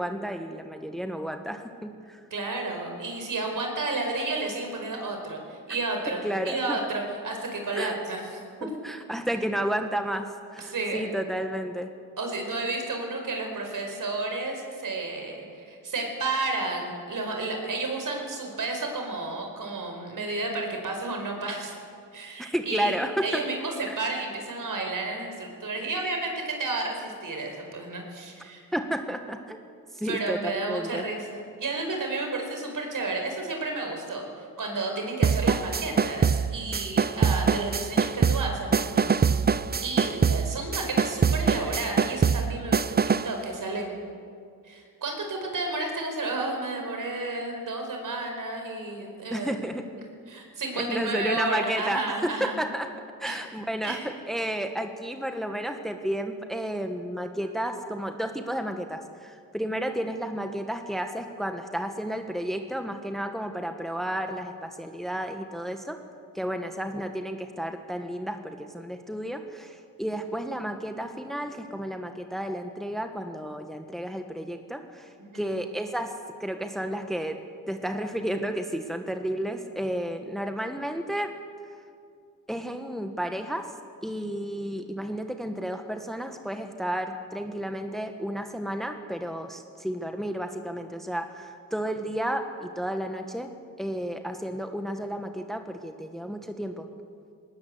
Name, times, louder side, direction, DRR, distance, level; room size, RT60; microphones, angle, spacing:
voice 1, 0.0-2.2 6.1-6.8 7.8-7.9 8.6-11.9 22.4-23.4 23.9-24.0 28.7-29.6 29.9-31.1 49.3-49.8 50.7-52.9 53.2-66.0 66.3-77.4 77.7-81.4 82.5-83.7 84.0-93.5 93.8-96.9, equal, ahead, 6 dB, 1.4 m, -32 dB
voice 2, 2.3-6.2 6.4-8.7 10.6-11.0 12.2-21.8 22.1-22.9 23.2-28.6 30.0-43.9 44.6-49.5 49.9-52.6 53.2-53.4 53.8-54.0 66.4-66.5 75.2-75.6, right 2 dB, 60° right, 3 dB, 5.2 m, -32 dB
sound 1, 35.2-43.4, right 6 dB, 25° right, 0.5 m, -24 dB
19.5 x 19.0 x 8.0 m, 2.3 s
cardioid pair, 85°, 36 cm